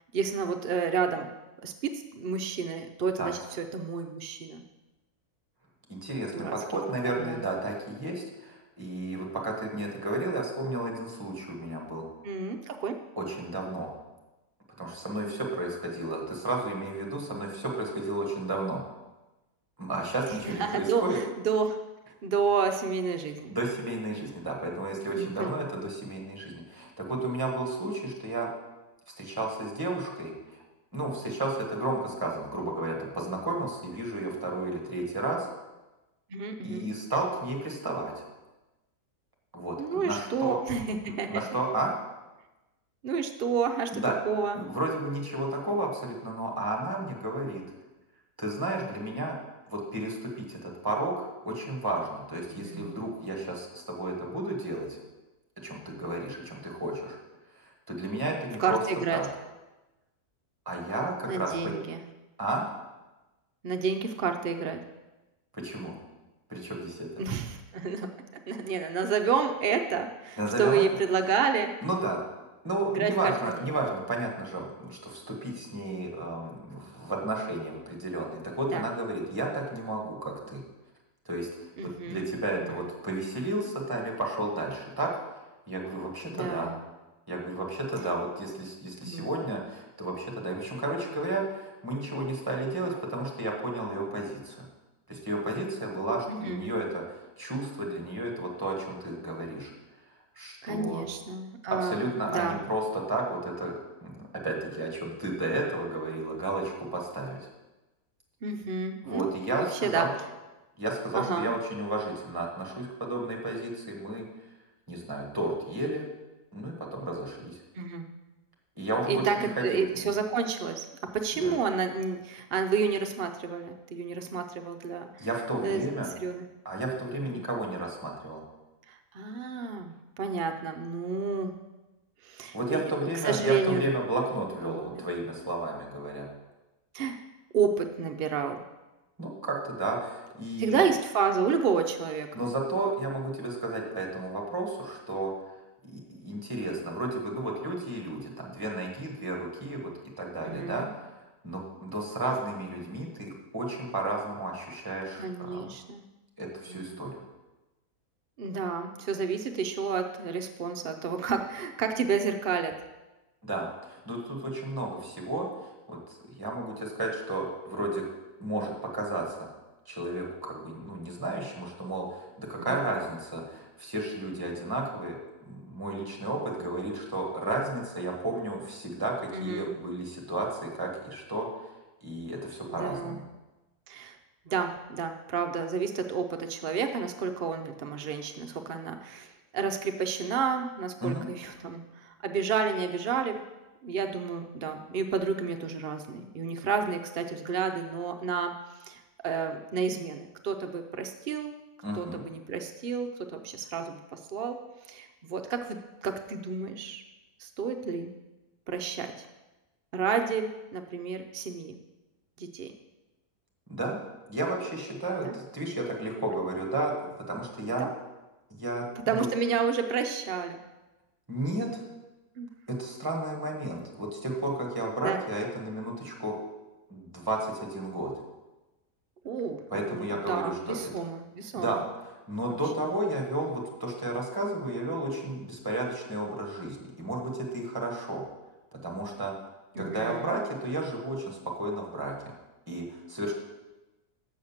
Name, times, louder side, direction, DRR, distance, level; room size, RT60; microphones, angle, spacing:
voice 1, 0.1-1.3 1.6-4.6 6.3-6.6 7.2-7.4 12.2-13.0 20.4-21.8 22.2-23.6 25.2-25.7 36.3-36.9 39.8-41.4 43.0-44.6 52.5-53.0 58.6-59.2 61.3-62.0 63.6-64.8 67.2-68.1 68.5-71.7 72.9-73.6 78.7-78.9 81.8-82.3 82.5-82.9 86.3-86.8 89.0-89.3 96.3-96.7 100.6-102.6 108.4-110.1 111.1-111.5 117.7-118.1 119.1-120.9 121.1-125.3 125.6-125.8 126.2-126.5 127.3-127.4 128.9-131.5 132.2-132.8 133.2-133.9 134.6-135.0 136.9-137.2 137.5-138.6 140.6-142.3 150.5-150.9 155.1-156.0 156.7-157.0 158.4-162.7 172.6-172.9 179.3-179.7 182.7-183.2 183.9-184.2 184.5-193.4 193.8-198.5 198.8-201.5 201.9-204.6 204.9-207.0 207.4-208.1 208.7-209.3 209.9-211.8 212.4-212.7 215.2-215.3 217.6-217.9 219.1-220.6 222.4-222.5 225.0-225.2 229.2-231.8 232.8-232.9 239.8-240.4, right 6 dB, 60° right, 5 dB, 0.5 m, -30 dB
voice 2, 5.9-12.0 13.2-13.9 14.8-18.8 19.8-21.2 23.5-28.5 29.2-30.3 30.9-35.5 36.6-38.1 39.5-40.6 41.0-41.9 43.9-44.1 44.5-47.6 48.4-49.3 49.7-55.0 55.6-57.2 57.6-58.8 59.1-59.3 60.6-61.7 62.4-62.6 65.5-65.9 66.5-67.1 70.4-70.8 71.8-72.2 72.6-80.6 81.2-81.7 82.1-85.1 85.7-86.7 87.3-94.7 95.1-99.7 100.4-101.0 101.8-103.7 104.0-107.4 109.0-110.1 110.8-114.2 114.9-116.1 116.5-117.6 118.8-120.1 121.4-121.5 125.2-126.1 126.6-128.4 132.5-136.3 139.2-140.8 142.3-145.3 145.8-149.9 150.2-150.9 151.4-155.7 156.4-157.2 163.4-165.5 165.9-168.0 168.4-169.5 169.8-175.2 175.5-181.5 182.0-183.2 191.0-191.3 201.8-202.2 213.7-214.0 214.3-217.9 218.5-219.2 221.3-221.8 222.7-226.4 226.9-228.1 229.7-230.8 231.5-238.2 238.7-239.3 239.8-242.3 242.7-243.3, right 2 dB, 15° right, 0 dB, 1.4 m, -32 dB
6.4 x 6.3 x 7.1 m, 1.1 s
omnidirectional pair, 1.6 m